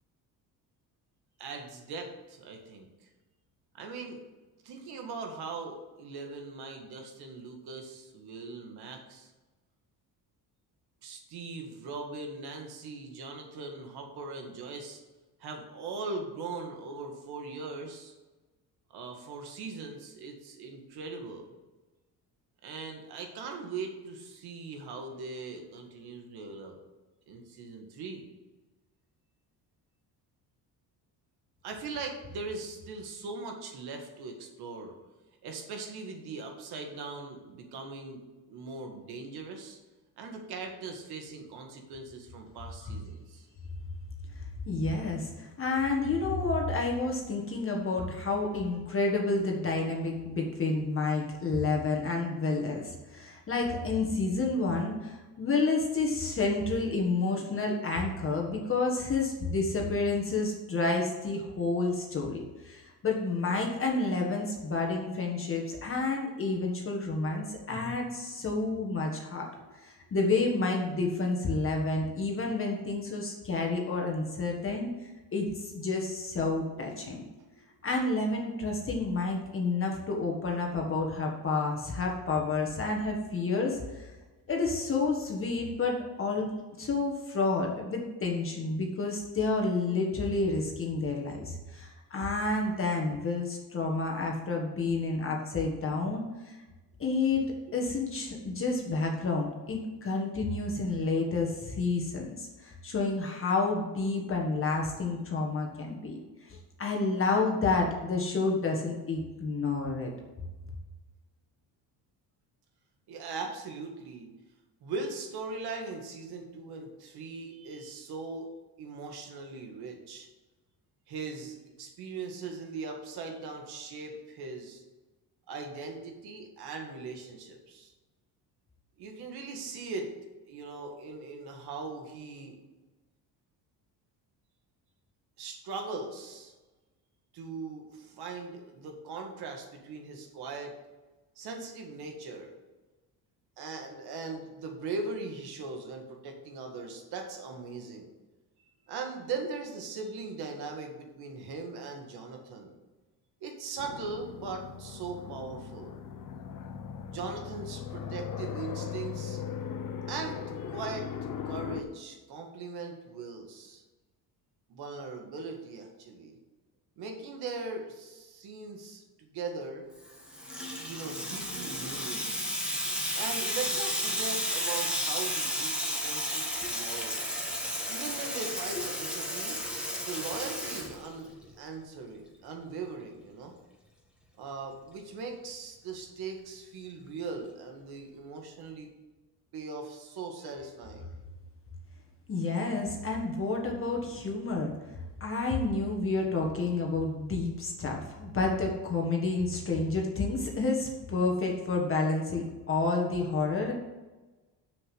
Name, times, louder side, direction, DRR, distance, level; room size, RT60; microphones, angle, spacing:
voice 1, 1.4-3.1 3.7-4.2 4.6-9.3 11.0-15.0 15.4-18.1 18.9-21.5 22.6-26.8 27.3-28.2 31.6-35.0 35.4-38.2 38.5-39.8 40.2-43.5 69.6-69.7 76.8-77.1 86.4-86.5 97.7-97.8 113.1-114.4 114.8-118.5 118.8-120.3 121.1-124.8 125.5-127.9 129.0-130.1 130.5-132.6 135.4-136.5 137.3-140.7 141.4-142.5 143.6-148.1 148.9-152.8 153.4-156.0 157.0-159.4 160.1-161.1 161.5-163.8 164.7-166.3 167.0-169.9 170.8-172.4 173.1-177.2 177.9-179.6 180.0-181.3 181.6-183.5 184.4-188.9 189.5-191.1, right 4 dB, 75° right, 3 dB, 2.0 m, -40 dB
voice 2, 44.7-69.5 69.7-77.2 77.8-84.1 84.5-86.5 86.8-96.6 97.0-97.4 97.7-110.1 192.3-194.7 195.2-203.7, left 3 dB, 35° left, 0 dB, 1.5 m, -30 dB
sound 1, 153.8-161.8, left 8 dB, 55° left, 1.0 m, -39 dB
Water tap faucet / Sink (filling or washing), 170.0-181.5, equal, 5° right, 1.6 m, -33 dB
7.2 x 6.8 x 7.8 m, 1.2 s
cardioid pair, 140°, 39 cm